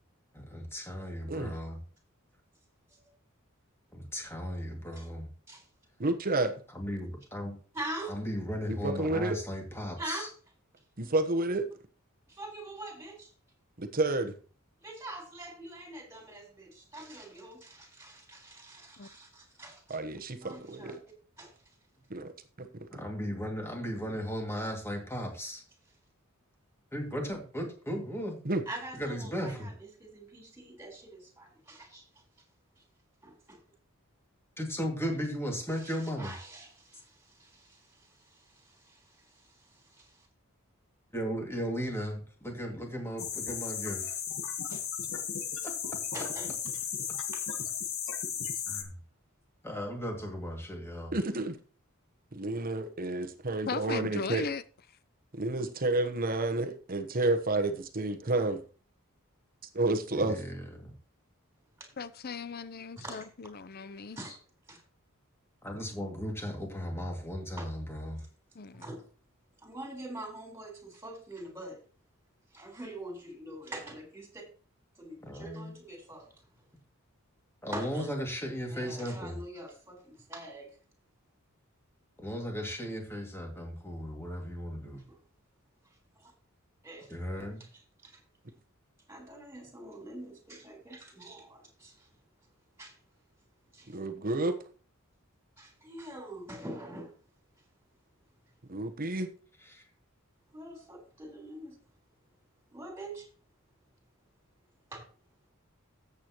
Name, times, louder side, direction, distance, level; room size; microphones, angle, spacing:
voice 1, 0.3-1.8 3.9-5.3 6.8-7.5 8.1-10.3 22.9-25.6 26.9-28.4 28.9-29.7 34.6-36.3 41.1-44.2 45.6-45.7 48.7-48.9 49.6-51.1 60.1-60.9 65.6-68.2 75.2-75.8 77.6-79.3 82.2-85.0 87.1-87.6 99.7-99.8, equal, 10° left, 2.4 m, -36 dB
voice 2, 6.0-6.6 8.7-9.4 11.0-11.6 13.8-14.3 19.9-21.0 22.1-22.3 22.6-22.7 22.9-23.0 28.4-28.6 51.1-51.6 52.3-54.5 55.3-58.6 59.7-60.4 93.9-94.6 98.7-99.3, right 2 dB, 45° right, 1.1 m, -30 dB
voice 3, 7.7-8.1 10.0-10.3 12.3-13.3 14.8-20.0 20.4-21.0 21.4-21.5 28.7-32.1 32.8-32.9 33.2-33.6 35.7-40.3 44.7-44.8 46.1-46.5 46.7-47.4 61.8-61.9 63.0-63.2 64.2-64.4 64.7-64.8 67.6-67.7 68.7-69.0 69.6-71.8 72.5-74.4 75.0-76.4 77.7-78.1 78.7-80.7 85.1-85.2 86.1-86.3 86.8-87.3 87.6-88.2 89.1-92.1 92.8-93.0 93.7-94.0 95.6-97.1 100.5-101.8 102.7-103.3 104.9-105.0, right 1 dB, 10° right, 4.5 m, -44 dB
sound 1, 43.2-48.8, left 8 dB, 70° left, 1.4 m, -35 dB
voice 4, 53.7-54.6 62.0-64.2 68.5-68.9, left 5 dB, 45° left, 0.7 m, -37 dB
13.5 x 8.3 x 3.1 m
head